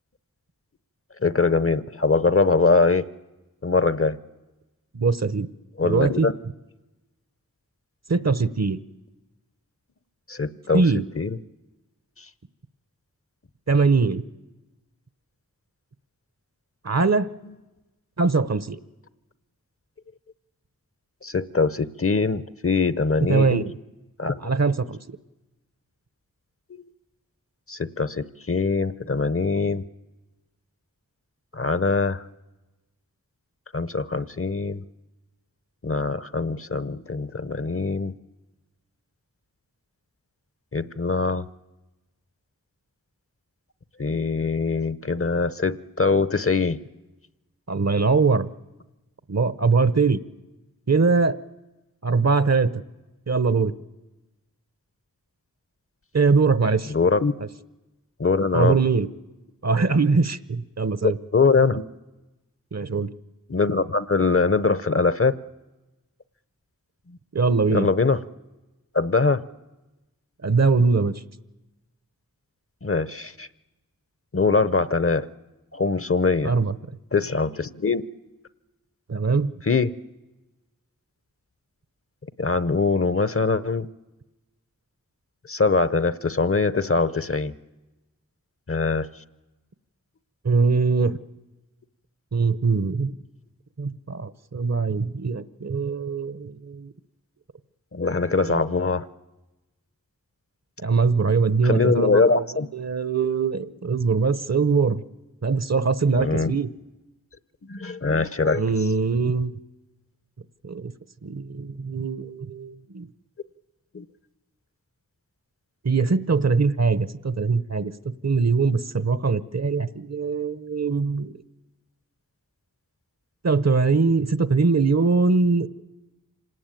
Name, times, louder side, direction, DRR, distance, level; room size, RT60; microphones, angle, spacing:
voice 1, 1.2-3.1 3.6-4.2 5.8-6.3 10.3-10.8 11.2-11.4 21.2-23.7 24.2-24.4 26.7-26.8 27.7-29.8 31.5-32.2 33.7-34.8 35.8-38.1 40.7-41.5 44.0-46.8 56.9-57.4 58.2-58.8 61.0-61.8 63.5-65.4 67.7-68.2 68.9-69.4 72.8-73.5 74.3-75.3 75.7-76.5 77.1-78.0 79.7-79.9 82.4-83.9 85.5-87.5 88.7-89.1 97.9-99.1 101.6-102.7 106.2-106.5 107.7-108.6 113.9-114.0, left 4 dB, 40° left, 16 dB, 0.7 m, -22 dB
voice 2, 4.9-5.5 5.8-6.3 8.1-8.8 10.7-11.0 13.7-14.2 16.8-17.3 18.2-18.8 23.3-23.7 24.4-25.2 47.7-48.5 49.3-50.2 50.9-51.4 52.0-52.7 53.3-53.7 56.1-56.9 58.5-59.1 59.6-61.2 62.7-63.1 67.3-67.9 70.4-71.1 76.4-76.8 79.1-79.5 90.4-91.2 92.3-93.1 93.8-96.9 98.4-98.6 100.8-102.5 102.7-105.0 105.4-106.7 108.6-109.5 110.6-110.9 111.2-113.1 115.8-121.3 123.4-125.7, right 4 dB, 50° right, 15 dB, 0.8 m, -22 dB
26.5 x 18.5 x 9.1 m, 1.1 s
wide cardioid pair, 60°, 35 cm